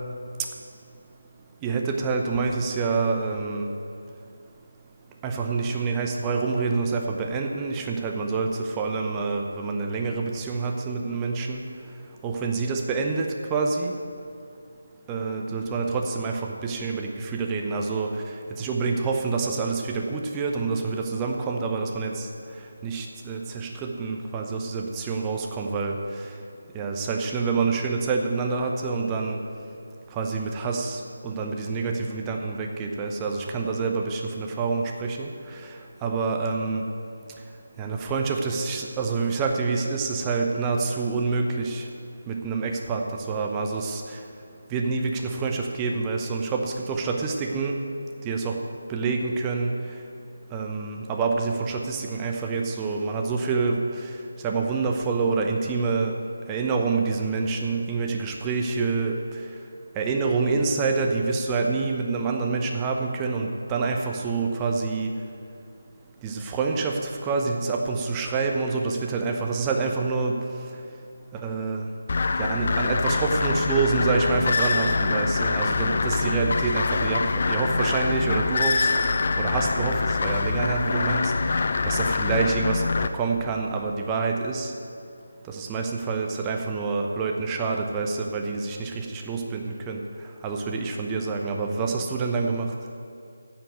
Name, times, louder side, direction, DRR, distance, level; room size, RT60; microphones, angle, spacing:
voice 1, 1.6-3.7 5.2-11.6 12.2-13.9 15.1-18.2 18.6-22.3 22.8-26.3 26.7-29.4 30.1-35.7 36.0-36.8 37.8-41.9 42.3-44.2 44.7-47.8 48.2-48.6 48.9-49.7 50.5-54.1 54.4-56.2 56.5-59.2 60.0-65.1 66.2-70.4 71.3-71.9 72.4-78.9 79.4-84.7 85.5-90.0 90.4-92.7, right 4 dB, 15° right, 2 dB, 0.7 m, -27 dB
sound 1, 72.1-83.1, left 4 dB, 45° left, 0.5 m, -25 dB
10.5 x 7.2 x 8.0 m, 2.5 s
figure-of-eight pair, 155°, 0 cm